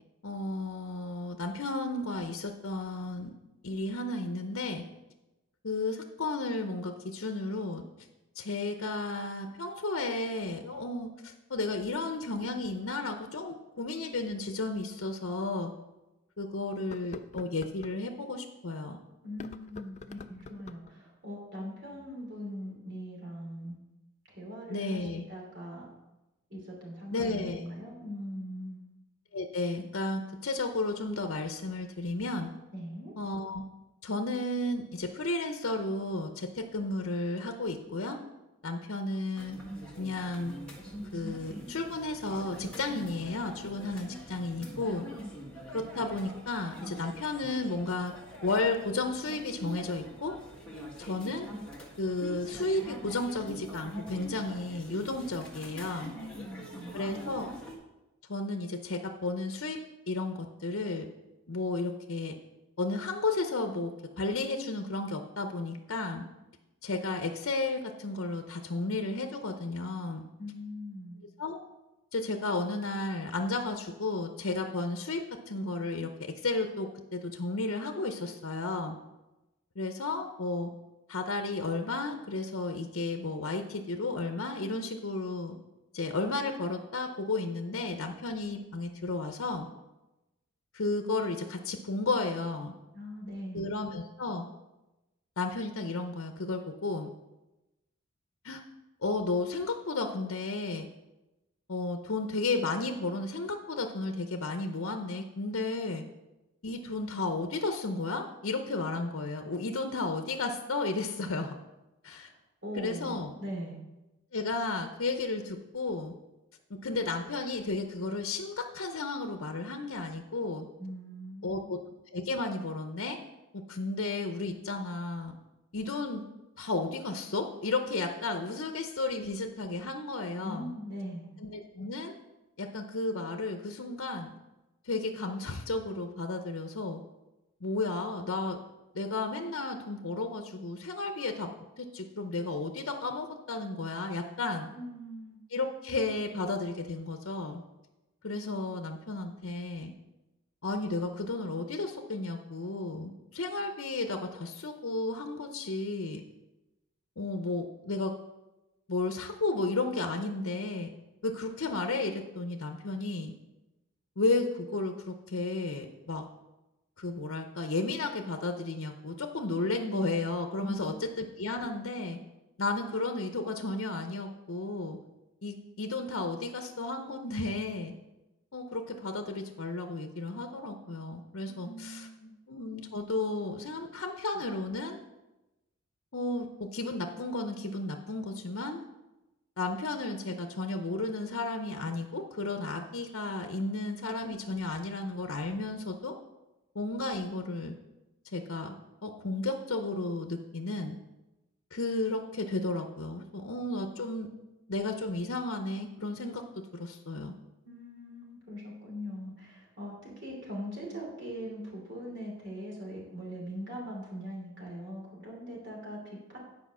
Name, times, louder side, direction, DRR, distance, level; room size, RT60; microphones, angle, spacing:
voice 1, 0.2-3.3 3.6-4.8 5.6-7.8 8.3-15.7 16.4-19.0 24.7-25.3 27.1-27.7 29.3-32.5 33.2-33.6 34.0-38.2 38.6-39.6 40.0-40.5 41.1-45.0 45.7-48.1 48.4-50.3 51.0-51.5 52.0-56.1 56.9-57.5 58.3-59.8 60.1-61.1 61.5-62.3 62.8-66.2 66.8-70.2 71.4-71.6 72.1-79.0 79.8-80.7 81.1-85.6 85.9-89.7 90.7-92.7 93.5-94.5 95.4-97.1 98.4-98.6 99.0-100.9 101.7-106.0 106.6-111.6 112.0-112.3 112.7-113.3 114.3-116.1 116.7-120.7 121.4-121.8 122.1-123.2 123.5-125.3 125.7-126.2 126.6-130.7 131.4-132.1 132.6-134.3 134.8-137.0 137.6-138.6 138.9-141.5 141.8-144.7 145.5-147.6 148.2-149.9 150.6-156.2 157.2-158.1 158.9-160.9 161.2-163.3 164.2-166.2 167.0-172.2 172.6-175.0 175.4-177.9 178.5-182.1 182.5-185.0 186.1-188.8 189.6-196.1 196.7-197.7 198.3-198.7 199.0-201.0 201.7-204.3 204.7-206.4 206.7-207.3, left 3 dB, 70° left, 5 dB, 0.7 m, -33 dB
Shaking Box, 14.8-14.9 15.5-15.6 16.8-18.0 19.3-20.9, left 4 dB, 30° left, 0.3 m, -47 dB
voice 2, 19.2-23.8 24.3-25.8 26.5-28.8 32.7-33.1 56.1-57.1 70.4-71.2 92.9-93.7 112.2-112.4 112.6-113.8 120.8-121.7 130.4-131.3 144.7-145.4 170.6-170.9 181.5-182.3 207.6-216.4, equal, 55° right, -2 dB, 3.2 m, -41 dB
sound 1, 39.4-57.7, equal, 5° left, 1.7 m, -44 dB
10.5 x 5.0 x 6.1 m, 0.99 s
head